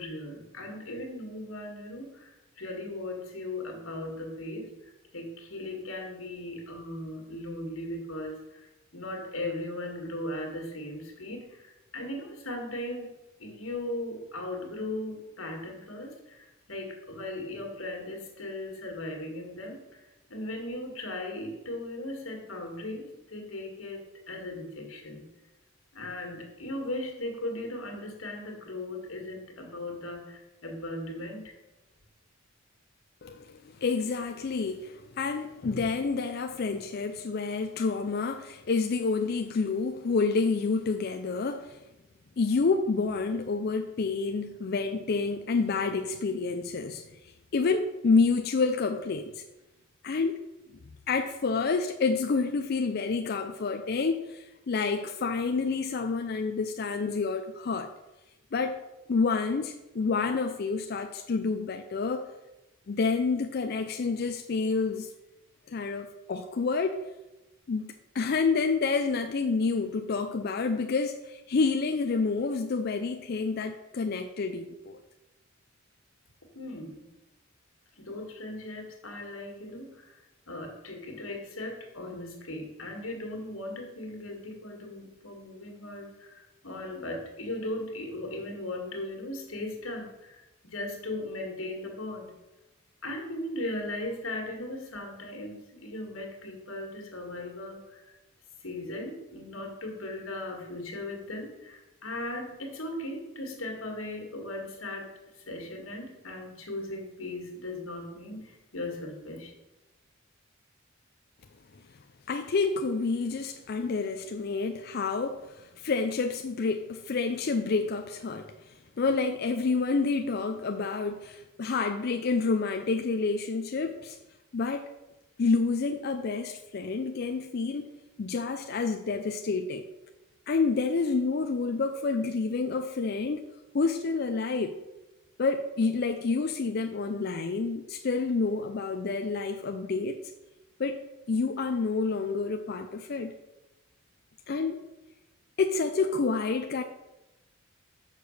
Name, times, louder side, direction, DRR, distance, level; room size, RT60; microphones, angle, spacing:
voice 1, 0.0-13.1 13.4-20.0 20.3-25.3 25.9-31.6 76.5-77.0 78.0-92.3 93.0-98.1 98.6-105.1 105.4-109.5, left 1 dB, 90° left, 1 dB, 2.0 m, -38 dB
voice 2, 33.2-41.8 42.4-49.4 50.0-50.4 51.1-57.9 58.5-58.8 59.1-62.3 62.9-65.1 65.7-67.0 67.7-75.0 111.9-112.0 112.3-124.2 124.5-124.9 125.4-127.9 128.2-129.9 130.5-134.8 135.4-140.2 140.8-141.0 141.3-143.3 144.5-144.8 145.6-146.8, left 4 dB, 50° left, 6 dB, 0.4 m, -29 dB
6.5 x 5.1 x 6.4 m, 1.0 s
head